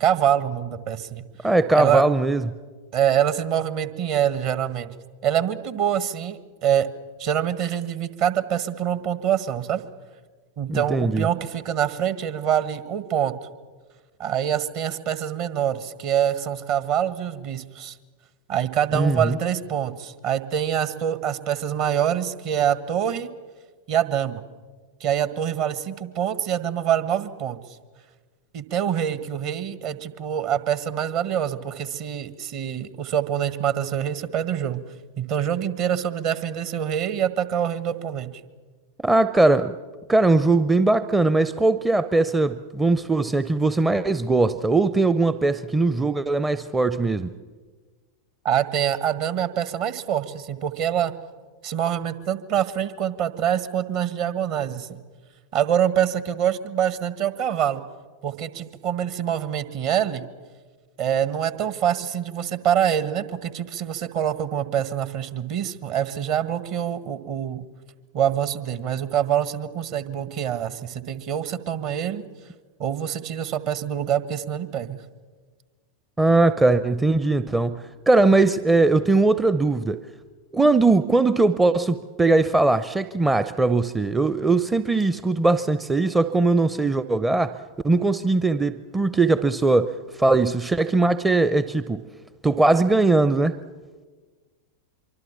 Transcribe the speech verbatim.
Cavalo, o nome da pecinha. Ah, é cavalo Ela, mesmo. é, ela se movimenta em L, geralmente. Ela é muito boa, assim. É, geralmente a gente divide cada peça por uma pontuação, sabe? Então, o Entendi. peão que fica na frente, ele vale um ponto. Aí as, tem as peças menores, que é, são os cavalos e os bispos. Aí cada um vale Uhum. três pontos. Aí tem as, to- as peças maiores, que é a torre e a dama. Que aí a torre vale cinco pontos e a dama vale nove pontos. E tem o rei, que o rei é tipo a peça mais valiosa, porque se, se o seu oponente mata seu rei, você perde o jogo. Então o jogo inteiro é sobre defender seu rei e atacar o rei do oponente. Ah, cara, cara, é um jogo bem bacana, mas qual que é a peça, vamos supor assim, a que você mais gosta? Ou tem alguma peça que no jogo ela é mais forte mesmo? Ah, tem a, a dama é a peça mais forte, assim, porque ela se movimenta tanto para frente quanto para trás, quanto nas diagonais, assim. Agora, uma peça que eu gosto bastante é o cavalo, porque, tipo, como ele se movimenta em L, é, não é tão fácil assim de você parar ele, né? Porque, tipo, se você coloca alguma peça na frente do bispo, aí você já bloqueou o, o, o avanço dele, mas o cavalo você não consegue bloquear, assim, você tem que ou você toma ele, ou você tira a sua peça do lugar, porque senão ele pega. Ah, cara, entendi então. Cara, mas é, eu tenho outra dúvida. Quando, quando que eu posso pegar e falar checkmate pra você? Eu, eu sempre escuto bastante isso aí, só que como eu não sei jogar, eu não consigo entender por que que a pessoa fala isso. Checkmate é, é tipo, tô quase ganhando, né?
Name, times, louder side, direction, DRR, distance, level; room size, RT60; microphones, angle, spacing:
voice 1, 0.0-1.2 1.7-2.0 2.9-4.9 5.2-6.9 7.2-9.8 10.6-13.4 14.2-17.9 18.5-23.3 23.9-24.4 25.0-27.6 28.5-34.8 35.2-38.3 48.4-51.1 51.6-55.0 55.5-57.8 58.2-60.3 61.0-67.7 68.1-72.2 72.8-75.0, right 9 dB, 45° right, 14 dB, 1.5 m, -25 dB
voice 2, 1.4-2.4 10.7-11.3 18.9-19.4 39.0-39.8 40.1-47.3 76.2-80.0 80.5-87.6 87.8-92.0 92.4-93.6, right 2 dB, 10° right, 13 dB, 0.7 m, -20 dB
25.0 x 24.0 x 7.3 m, 1.4 s
figure-of-eight pair, 90°, 0 cm